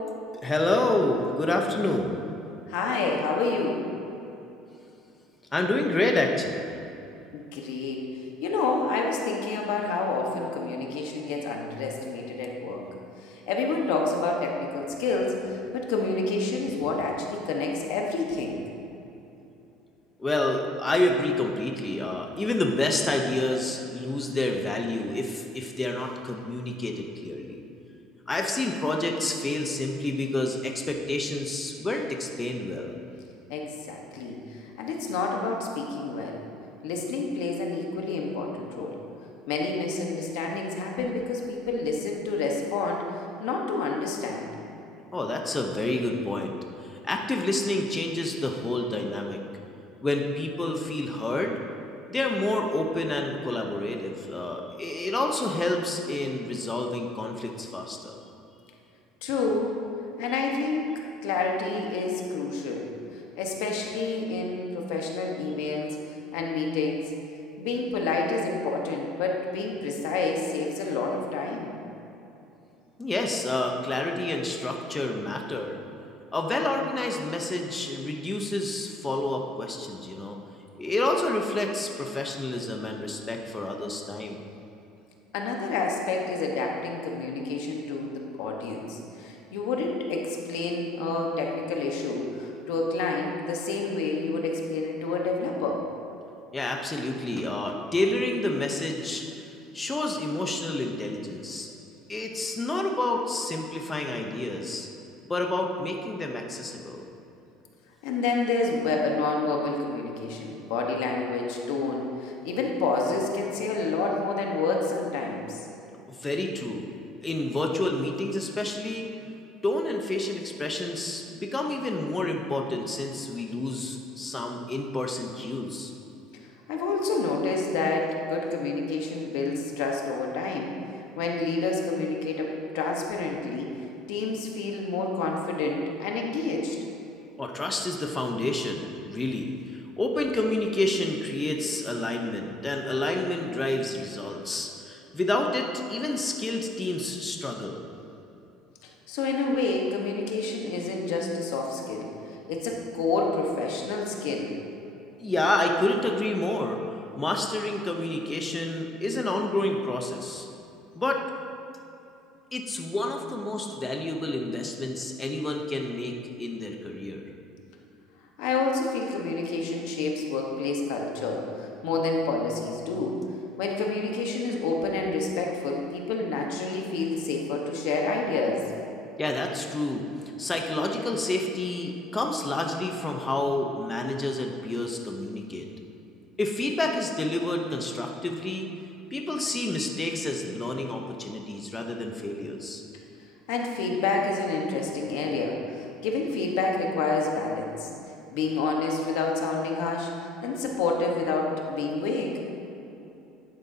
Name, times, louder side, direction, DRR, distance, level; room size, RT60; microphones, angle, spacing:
voice 1, 0.4-2.2 5.5-6.8 20.2-27.6 28.3-33.0 45.1-49.4 50.0-51.5 52.1-58.2 73.0-75.8 76.3-80.4 80.8-84.4 96.5-99.4 99.7-101.7 102.1-104.9 105.3-107.0 116.1-116.9 117.2-119.1 119.6-125.9 137.4-147.8 155.2-156.8 157.1-160.5 160.9-161.2 162.5-166.1 166.4-167.3 179.2-180.1 180.4-185.7 186.4-188.7 189.1-192.8, left 2 dB, 15° left, 2 dB, 0.7 m, -29 dB
voice 2, 2.7-3.8 7.3-8.1 8.4-12.9 13.2-18.6 33.5-36.4 36.8-39.0 39.5-44.5 59.2-59.7 60.2-60.9 61.2-62.9 63.4-67.1 67.6-71.7 85.3-95.8 108.0-115.6 126.7-130.7 131.2-133.7 134.1-136.8 149.1-154.6 168.4-173.2 173.6-178.6 193.5-197.9 198.3-200.1 200.4-202.4, left 3 dB, 85° left, 1 dB, 1.2 m, -29 dB
11.0 x 8.7 x 2.8 m, 2.8 s
cardioid pair, 145°, 0 cm